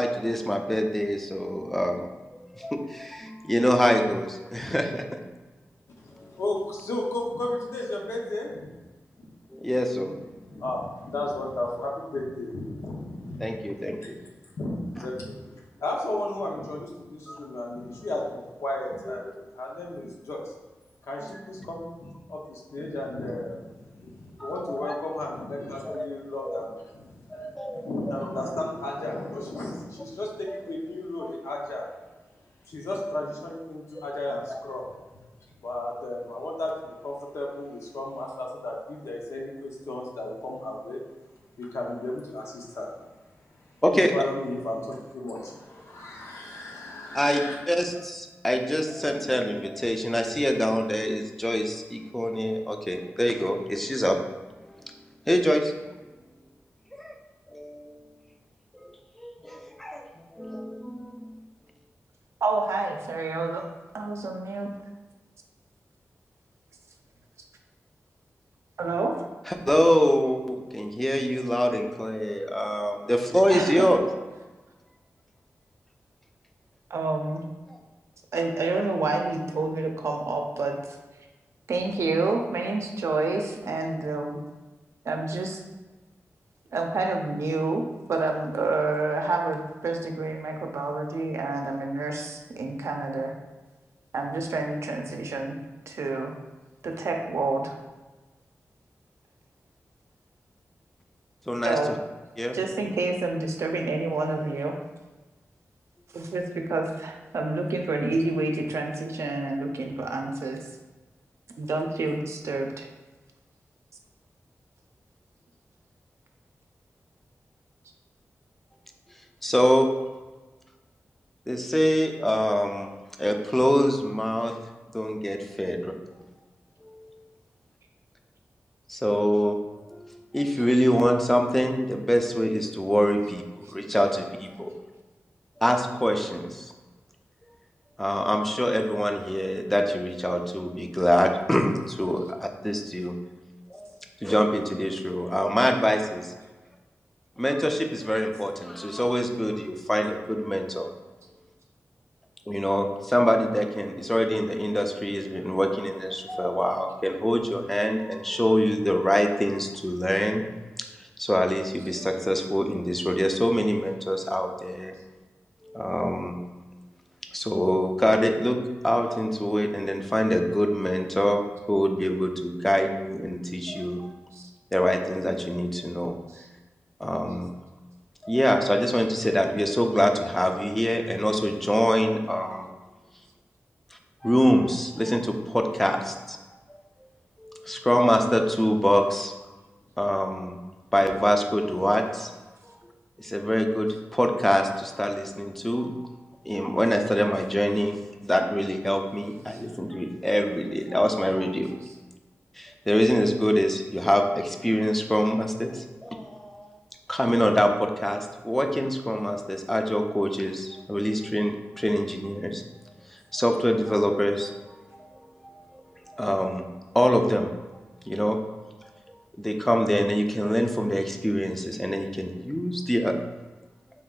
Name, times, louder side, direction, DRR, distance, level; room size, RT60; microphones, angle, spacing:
voice 1, 0.0-5.2 6.2-6.4 9.5-10.2 13.4-14.2 17.3-17.5 19.0-19.3 21.2-21.4 24.4-24.9 25.8-26.0 26.4-26.6 27.3-28.2 30.5-30.6 31.2-31.3 33.0-33.3 34.5-34.6 43.8-44.1 47.1-47.4 47.7-54.4 54.7-54.9 55.3-55.7 56.1-56.2 56.9-57.2 57.5-58.1 58.7-61.3 69.5-74.0 77.7-77.8 101.5-101.8 102.4-102.6 119.4-119.9 121.5-122.9 123.2-124.5 124.9-126.0 126.8-127.1 128.9-129.6 129.9-134.7 135.6-136.7 138.0-143.2 143.7-143.9 144.2-146.3 147.4-150.9 152.5-160.4 161.0-164.9 165.6-166.4 167.3-168.6 168.8-174.3 174.7-176.1 177.0-177.5 178.2-182.7 183.9-186.8 187.4-189.3 190.0-190.6 190.9-192.3 192.8-192.9 193.2-201.9 202.5-206.7 207.1-212.6 213.0-215.0 215.4-218.4 218.8-218.9 219.4-223.1, equal, 5° left, 4 dB, 0.3 m, -25 dB
voice 2, 6.0-8.7 10.4-13.6 14.6-20.5 21.1-31.9 32.7-34.9 35.6-41.0 41.6-42.9 44.1-47.6, left 1 dB, 85° left, -1 dB, 0.7 m, -34 dB
voice 3, 62.4-63.7 63.9-64.7 68.8-69.2 73.5-73.9 76.9-77.4 78.3-81.0 81.7-84.4 85.0-85.6 86.7-87.8 88.1-93.3 94.1-95.6 95.9-96.3 96.8-97.7 101.6-101.9 102.5-104.7 106.1-110.6 111.6-112.9 174.3-174.4 176.3-176.5 199.5-199.6, right 3 dB, 75° right, 3 dB, 0.5 m, -28 dB
4.1 x 2.4 x 3.6 m, 1.2 s
wide cardioid pair, 150°, 5 cm